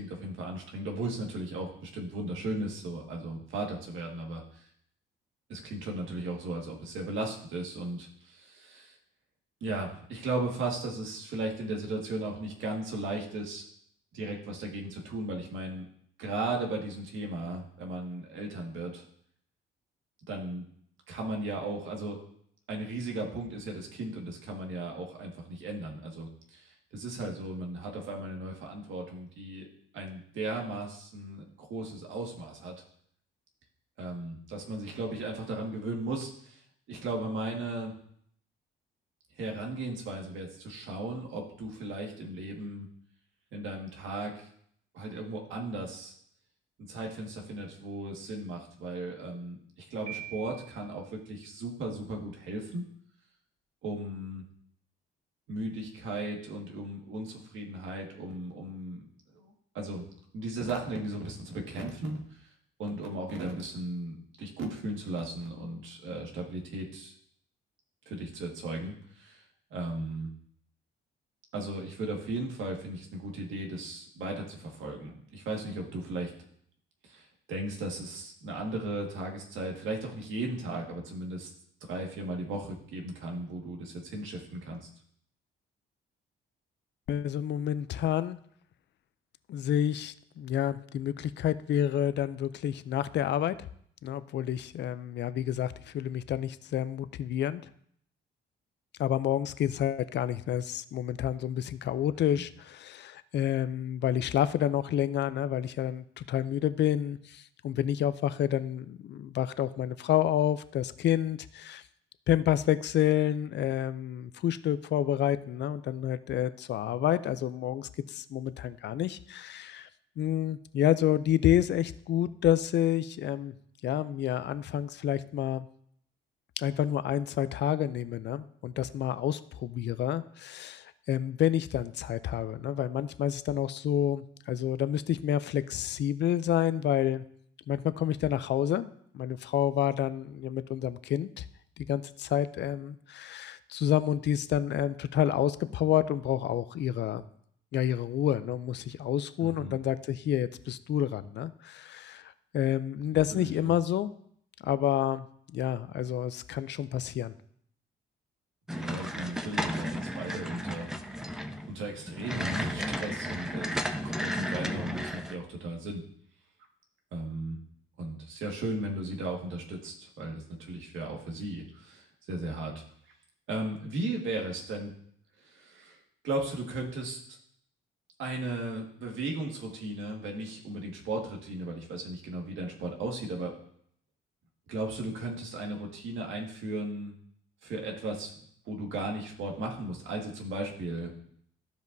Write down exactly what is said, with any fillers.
Auf jeden Fall anstrengend, obwohl es natürlich auch bestimmt wunderschön ist, so, also Vater zu werden, aber es klingt schon natürlich auch so, als ob es sehr belastend ist. Und ja, ich glaube fast, dass es vielleicht in der Situation auch nicht ganz so leicht ist, direkt was dagegen zu tun, weil ich meine, gerade bei diesem Thema, wenn man Eltern wird, dann kann man ja auch, also ein riesiger Punkt ist ja das Kind und das kann man ja auch einfach nicht ändern. Also das ist halt so, man hat auf einmal eine neue Verantwortung, die ein dermaßen großes Ausmaß hat, ähm, dass man sich, glaube ich, einfach daran gewöhnen muss. Ich glaube, meine Herangehensweise wäre jetzt zu schauen, ob du vielleicht im Leben, in deinem Tag halt irgendwo anders ein Zeitfenster findest, wo es Sinn macht, weil ähm, ich glaube, Sport kann auch wirklich super, super gut helfen, um Müdigkeit und um Unzufriedenheit, um, um, also, um diese Sachen irgendwie so ein bisschen zu bekämpfen und um auch wieder ein bisschen dich gut fühlen zu lassen und äh, Stabilität für dich zu erzeugen. Ähm, also ich würde auf jeden Fall, finde ich es eine gute Idee, das weiter zu verfolgen. Ich weiß nicht, ob du vielleicht denkst, dass es eine andere Tageszeit, vielleicht auch nicht jeden Tag, aber zumindest drei, viermal die Woche geben kann, wo du das jetzt hinschiften kannst. Also momentan sehe ich, ja, die Möglichkeit wäre dann wirklich nach der Arbeit, ne, obwohl ich, ähm, ja, wie gesagt, ich fühle mich da nicht sehr motivierend. Aber morgens geht es halt gar nicht. Das ist momentan so ein bisschen chaotisch, ähm, weil ich schlafe dann noch länger, ne, weil ich ja dann total müde bin. Und wenn ich aufwache, dann wacht auch meine Frau auf, das Kind, Pampers wechseln, ähm, Frühstück vorbereiten, ne, und dann halt äh, zur Arbeit. Also morgens geht es momentan gar nicht. Hm, Ja, also die Idee ist echt gut, dass ich ähm, ja, mir anfangs vielleicht mal einfach nur ein, zwei Tage nehme, ne, und das mal ausprobiere, ähm, wenn ich dann Zeit habe. Ne, weil manchmal ist es dann auch so, also da müsste ich mehr flexibel sein, weil manchmal komme ich dann nach Hause. Meine Frau war dann ja mit unserem Kind die ganze Zeit ähm, zusammen und die ist dann ähm, total ausgepowert und braucht auch ihre, ja, ihre Ruhe, ne, und muss sich ausruhen und Mhm. dann sagt sie, hier, jetzt bist du dran. Ne? Ähm, das ist nicht Mhm. immer so, aber ja, also es kann schon passieren. Ja, das ist natürlich bei uns beide unter, unter extremen Stress und äh, und das macht ja auch total Sinn. Ähm, und es ist ja schön, wenn du sie da auch unterstützt, weil das natürlich für, auch für sie sehr, sehr hart. Ähm, wie wäre es denn, glaubst du, du könntest eine Bewegungsroutine, wenn nicht unbedingt Sportroutine, weil ich weiß ja nicht genau, wie dein Sport aussieht, aber glaubst du, du könntest eine Routine einführen für etwas, wo du gar nicht Sport machen musst? Also zum Beispiel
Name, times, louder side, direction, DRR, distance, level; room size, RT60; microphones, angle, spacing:
voice 1, 0.0-4.7 5.5-9.0 9.6-13.7 14.1-15.9 16.2-19.0 20.3-20.6 21.1-22.2 22.7-29.7 29.9-32.7 34.0-36.6 36.9-37.9 39.4-42.9 43.5-44.5 44.9-46.1 46.9-52.8 53.8-54.4 55.5-59.1 59.3-60.0 60.3-62.5 62.8-67.1 68.0-69.4 69.7-70.3 71.5-76.3 77.0-81.5 81.9-84.9 102.4-102.5 149.4-149.7 153.3-153.8 158.7-160.9 161.7-163.8 164.1-166.0 167.1-167.6 168.0-172.7 173.5-174.9 175.4-176.0 176.2-177.2 178.2-183.5 184.7-187.1 187.6-191.3, right 2 dB, 80° right, 1 dB, 1.8 m, -36 dB
Piano, 50.1-51.0, right 12 dB, 35° right, 2.5 m, -43 dB
voice 2, 87.1-88.4 89.5-93.7 94.0-97.7 99.0-111.8 112.3-119.9 120.2-123.5 123.8-125.7 126.6-137.2 137.7-138.9 139.1-141.4 141.8-147.2 147.7-154.1 154.6-157.3, left 11 dB, 60° left, 14 dB, 0.4 m, -29 dB
sound 1, 158.7-165.4, equal, 5° right, 0.6 m, -34 dB
14.0 x 5.1 x 2.7 m, 0.65 s
cardioid pair, 90°, 20 cm